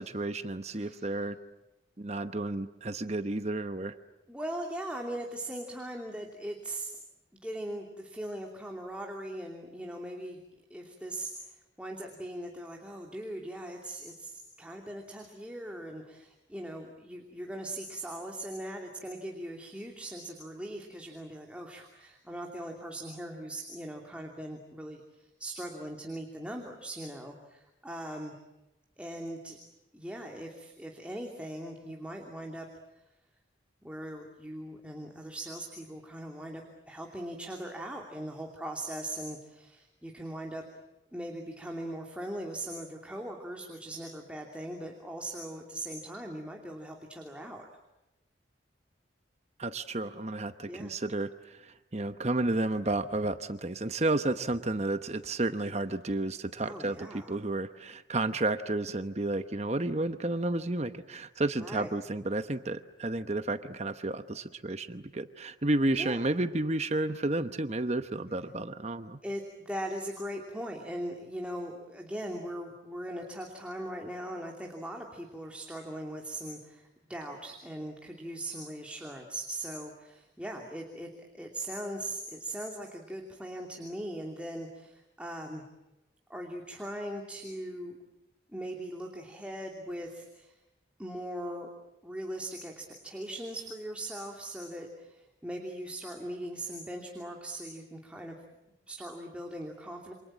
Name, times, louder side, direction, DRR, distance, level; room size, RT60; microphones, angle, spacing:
voice 1, 0.0-1.4 2.0-4.0 49.6-69.2, right 2 dB, 35° right, 10 dB, 1.0 m, -31 dB
voice 2, 4.3-6.9 7.4-10.4 10.7-28.4 29.0-29.6 29.9-32.6 33.8-40.6 41.1-47.7 50.6-50.9 56.6-57.4 61.6-61.9 65.9-66.2 69.2-85.6 86.3-88.0 88.5-90.6 91.0-91.7 92.0-98.4 98.9-100.1, right 1 dB, 5° right, 1 dB, 2.8 m, -40 dB
28.5 x 27.5 x 7.5 m, 0.95 s
head